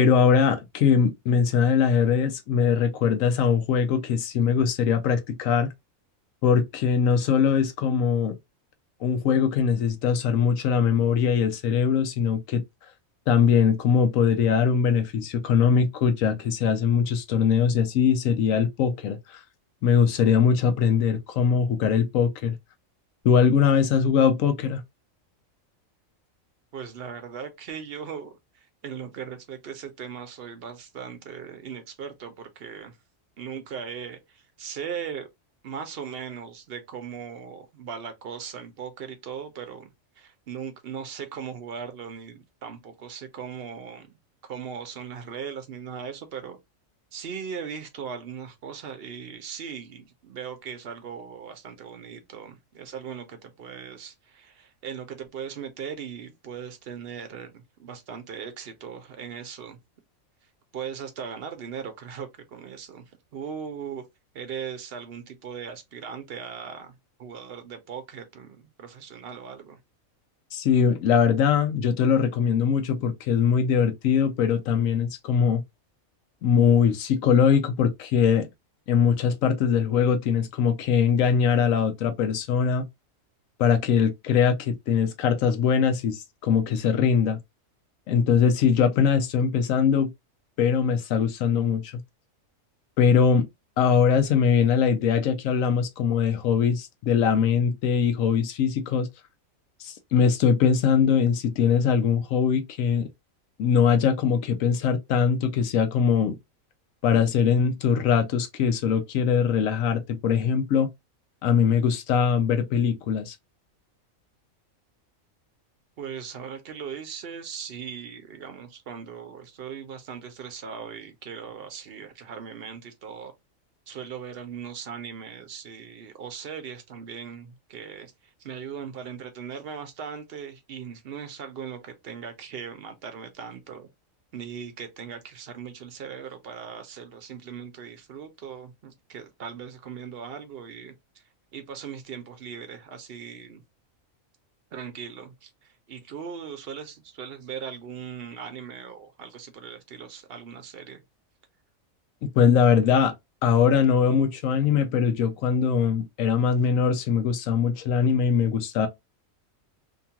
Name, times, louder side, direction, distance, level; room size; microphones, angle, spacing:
voice 1, 0.0-5.7 6.4-8.4 9.0-12.6 13.3-19.2 19.8-22.5 23.2-24.8 70.5-75.6 76.4-78.5 78.9-82.8 83.6-87.4 88.1-90.1 90.6-91.9 93.0-93.5 93.8-99.1 99.8-103.1 103.6-106.4 107.0-110.9 111.4-113.3 152.4-153.1 153.4-158.9, left 7 dB, 80° left, 1.0 m, -22 dB
voice 2, 26.7-33.0 33.4-35.3 35.6-39.9 40.2-44.1 44.4-46.6 47.1-59.8 60.7-63.0 63.3-64.0 64.3-69.8 116.0-123.3 123.9-128.1 128.4-133.9 134.3-140.9 141.5-143.6 144.7-151.0, right 7 dB, 55° right, 0.8 m, -39 dB
2.9 x 2.3 x 2.7 m
omnidirectional pair, 1.4 m